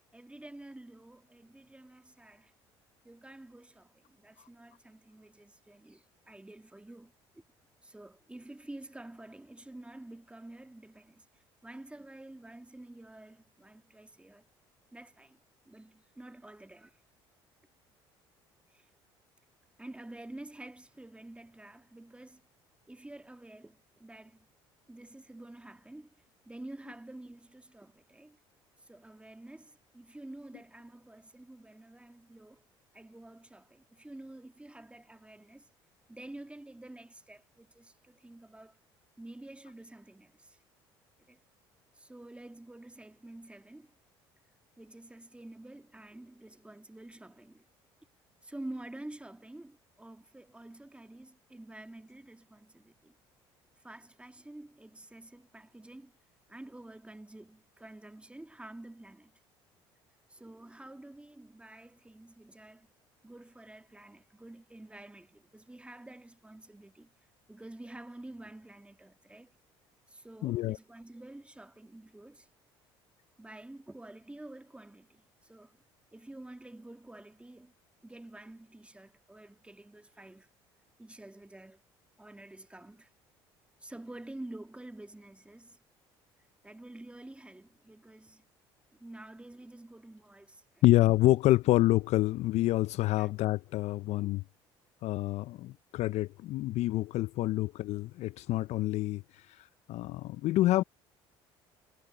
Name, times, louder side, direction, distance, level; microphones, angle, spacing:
voice 1, 0.1-2.5 3.0-7.4 7.8-11.3 11.6-14.4 14.9-15.4 15.7-17.0 18.7-18.9 19.8-22.4 22.9-24.5 24.9-26.1 26.5-28.4 28.8-32.7 32.9-35.7 36.1-38.8 39.2-40.6 41.3-41.4 41.9-43.9 44.8-47.6 48.4-53.2 53.8-56.1 56.5-59.3 60.3-62.9 63.2-67.1 67.5-69.6 70.1-72.5 73.4-75.8 76.1-77.7 78.0-80.5 81.0-81.8 82.2-83.1 83.8-85.8 86.6-88.4 88.9-90.8 93.2-93.3, right 1 dB, 10° right, 1.8 m, -49 dB
voice 2, 70.4-70.8 90.8-94.4 95.0-99.2 99.9-100.8, left 16 dB, 65° left, 0.5 m, -27 dB
hypercardioid pair, 70°, 12 cm